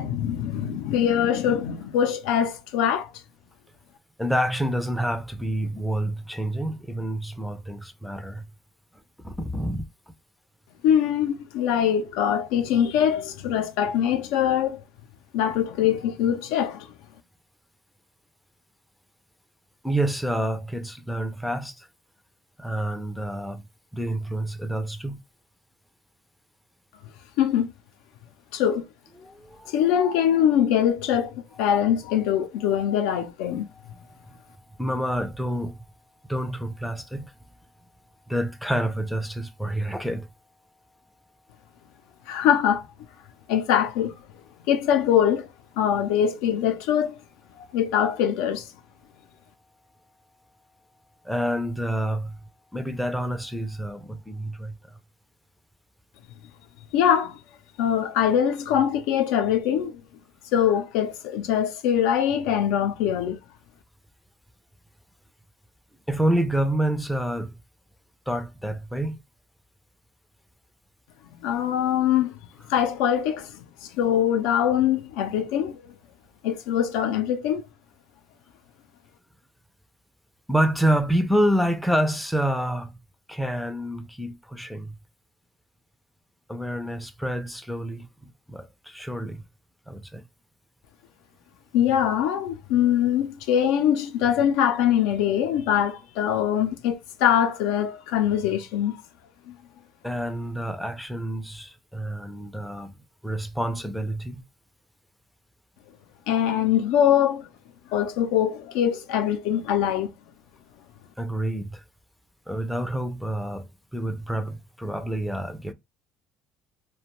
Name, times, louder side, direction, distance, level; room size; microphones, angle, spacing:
voice 1, 0.0-3.1 10.8-14.8 15.3-16.9 27.4-27.7 28.5-28.8 29.7-33.7 42.3-42.9 43.5-44.2 44.6-45.5 45.8-47.2 47.6-48.7 56.9-57.4 57.8-60.0 60.5-63.4 71.4-72.3 72.7-75.9 76.4-77.6 91.7-99.0 99.5-99.6 106.3-107.5 107.9-110.1, left 9 dB, 85° left, 0.4 m, -23 dB
voice 2, 4.2-8.5 9.2-9.8 19.8-21.9 22.6-23.6 23.9-25.2 29.2-29.8 34.8-35.8 36.2-37.3 38.3-40.3 51.2-52.4 52.7-55.0 66.1-67.5 68.3-69.2 80.5-82.9 83.3-85.0 86.5-89.4 89.9-90.2 100.0-103.0 103.2-104.4 111.2-111.8 112.5-115.7, right 1 dB, ahead, 0.4 m, -28 dB
2.5 x 2.1 x 2.9 m
cardioid pair, 110°, 0 cm